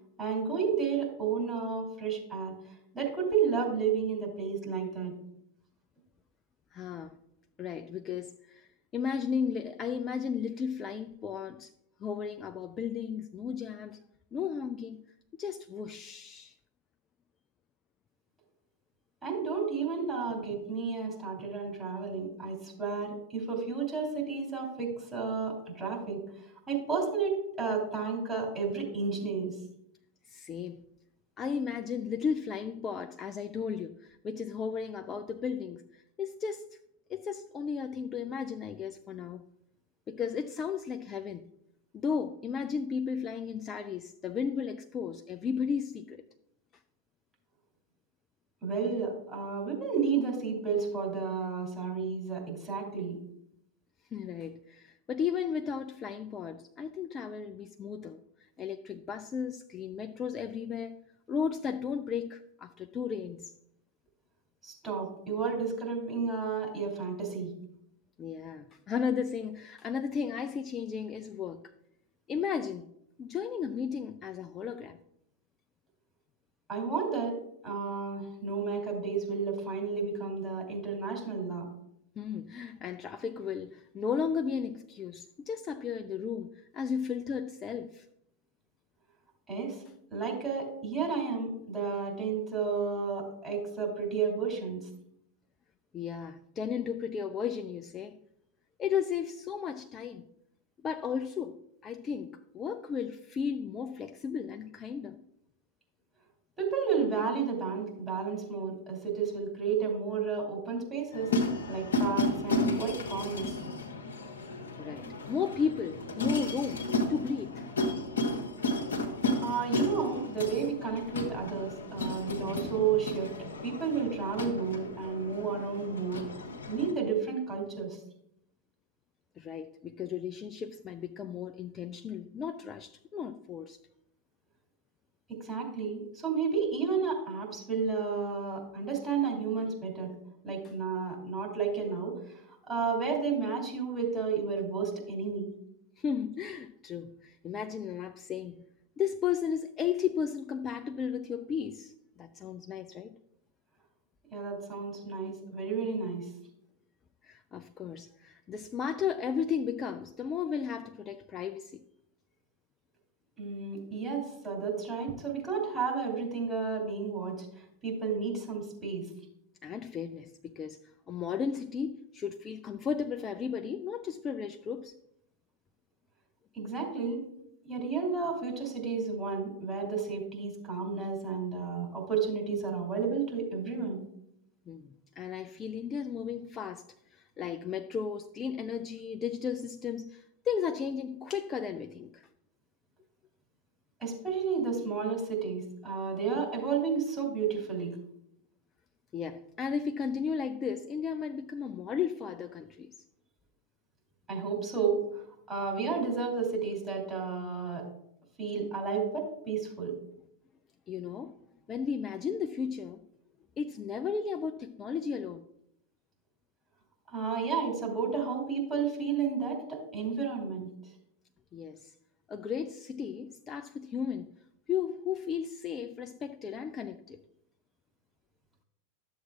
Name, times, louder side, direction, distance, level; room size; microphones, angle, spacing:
voice 1, 0.2-2.6 2.9-5.1 19.2-26.2 26.7-29.6 48.6-53.2 64.6-67.5 76.7-77.4 77.6-81.7 89.5-89.8 90.1-94.9 106.6-111.3 111.7-113.5 119.4-126.3 126.7-128.0 135.3-140.1 140.4-142.2 142.7-145.5 154.3-156.3 163.4-167.5 167.8-169.1 176.5-177.2 177.6-184.0 194.0-198.0 204.3-205.1 205.5-207.8 208.4-210.0 217.1-220.7, right 5 dB, 20° right, 2.8 m, -32 dB
voice 2, 6.7-7.2 7.6-11.7 12.0-14.0 14.3-15.0 15.3-16.6 30.3-30.8 31.4-36.7 37.1-39.4 40.1-41.5 41.9-46.2 54.1-58.2 58.6-61.0 61.3-63.5 68.2-71.7 72.3-72.9 73.2-75.0 82.2-88.1 95.9-98.2 98.8-100.3 100.8-105.2 114.8-117.6 129.4-133.8 146.0-148.6 149.0-153.1 157.2-161.8 169.6-170.8 171.1-174.9 184.7-186.8 187.1-192.3 199.1-202.9 210.9-211.3 211.7-213.0 213.6-215.4 221.5-221.9 222.3-224.3 224.7-227.2, left 7 dB, 25° left, 0.4 m, -35 dB
sound 1, 111.1-126.9, left 2 dB, 65° left, 1.1 m, -33 dB
12.5 x 7.3 x 2.4 m
figure-of-eight pair, 90°, 0 cm